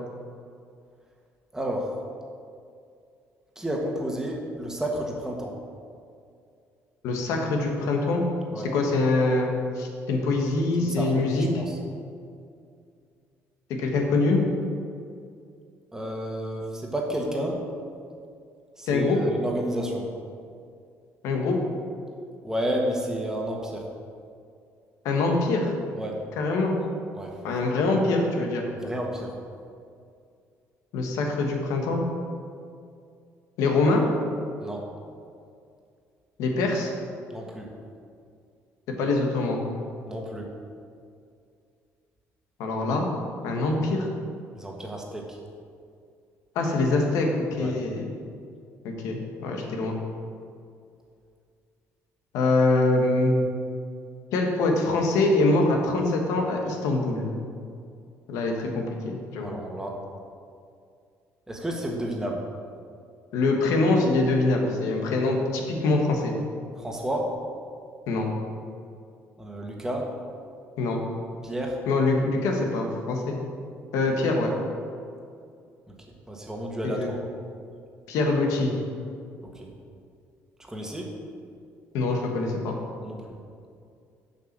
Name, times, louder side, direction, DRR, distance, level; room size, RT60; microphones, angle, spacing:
voice 1, 1.5-1.9 3.5-5.6 8.5-8.7 10.8-11.8 15.9-17.6 18.8-20.1 22.4-23.9 25.9-26.2 27.1-27.4 28.8-29.4 34.6-34.9 37.3-37.7 40.1-40.5 44.5-45.4 47.6-47.7 59.4-60.0 61.5-62.5 66.8-67.3 69.4-70.1 71.4-71.8 76.3-77.2 79.4-79.7 80.6-81.1 83.0-83.2, right 1 dB, 10° right, 0 dB, 1.5 m, -31 dB
voice 2, 7.0-8.2 8.7-9.5 9.8-11.5 13.7-14.4 18.9-19.2 21.2-21.6 25.0-25.7 26.4-26.8 27.4-28.6 30.9-32.0 33.6-34.0 36.4-36.9 38.9-39.6 42.6-43.1 43.4-44.1 46.5-48.1 48.8-50.0 52.3-53.3 54.3-57.4 58.3-59.5 63.3-66.3 68.1-68.3 70.8-71.0 71.9-73.4 73.9-74.5 76.8-77.1 78.1-78.7 81.9-82.7, left 2 dB, 85° left, 2 dB, 1.4 m, -24 dB
7.5 x 5.5 x 6.7 m, 2.3 s
cardioid pair, 115°, 5 cm